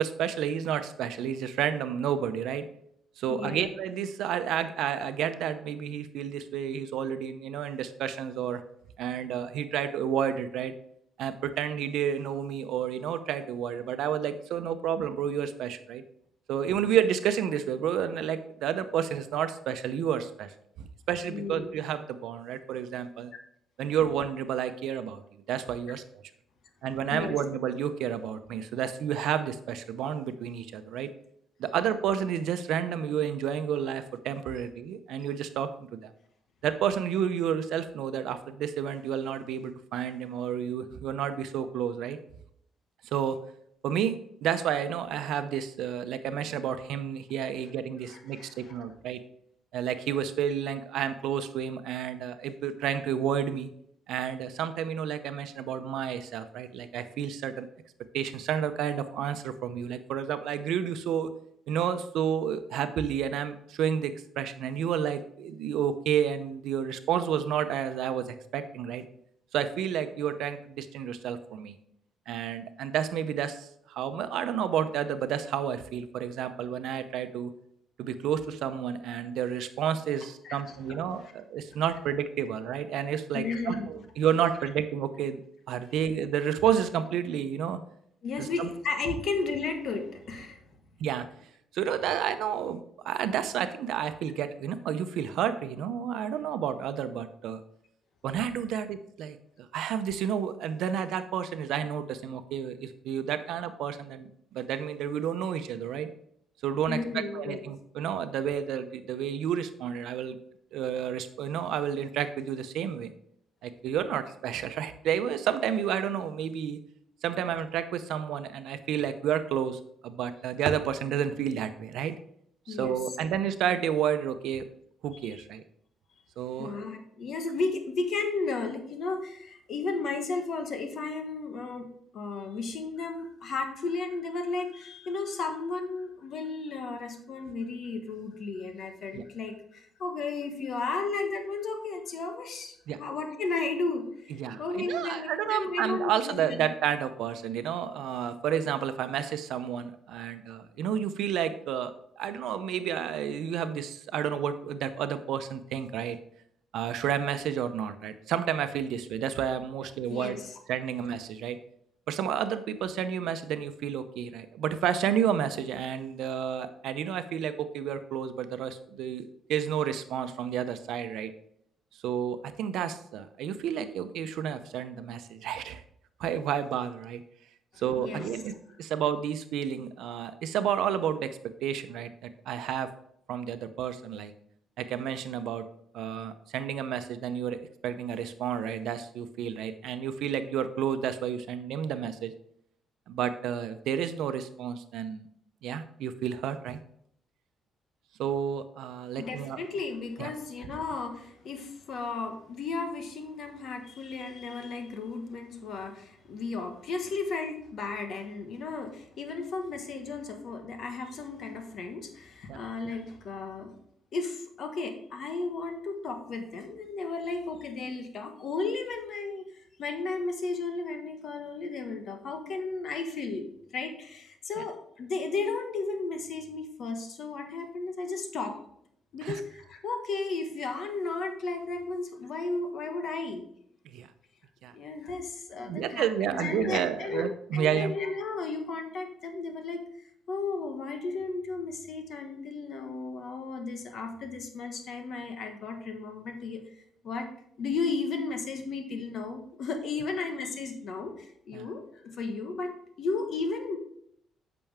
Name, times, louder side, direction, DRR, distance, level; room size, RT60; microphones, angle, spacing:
voice 1, 0.0-2.6 3.2-8.6 9.0-10.7 11.2-16.0 16.5-23.3 23.8-25.2 25.5-26.0 26.8-31.1 31.6-36.1 36.6-42.2 43.1-43.4 43.8-49.2 49.7-53.7 54.1-57.7 58.1-61.3 61.7-69.0 69.5-71.8 72.3-77.5 78.0-83.8 84.2-85.4 85.7-87.8 88.4-88.7 91.0-91.2 91.7-97.6 98.2-106.1 106.6-110.4 110.7-113.1 113.6-116.8 117.2-122.1 122.7-124.6 125.0-125.6 126.4-126.7 139.1-139.2 142.9-143.0 144.4-151.9 152.2-156.2 156.7-160.4 160.7-161.6 162.1-171.3 172.0-175.8 176.2-177.2 177.8-178.5 178.8-182.9 183.3-184.3 184.8-185.6 185.9-187.6 187.8-192.3 193.1-195.3 195.6-196.8 198.2-199.6 200.2-200.3 200.6-200.8 212.5-212.6 224.6-224.7 229.2-229.4 233.9-234.1 234.6-234.7 235.6-237.9 251.5-251.7, right 9 dB, 85° right, 11 dB, 0.7 m, -31 dB
voice 2, 3.3-3.7 21.3-21.7 27.1-27.4 48.1-48.7 80.4-80.8 83.3-83.9 88.2-90.6 106.9-107.6 122.7-123.0 125.1-125.4 126.6-131.9 132.1-146.7 160.1-160.6 177.7-178.3 199.1-213.7 214.1-223.5 223.7-228.6 229.1-233.4 234.7-246.6 247.0-247.3 247.6-252.7 253.0-253.8, left 4 dB, 65° left, 5 dB, 1.4 m, -34 dB
8.7 x 6.0 x 3.6 m, 0.71 s
cardioid pair, 95°, 0 cm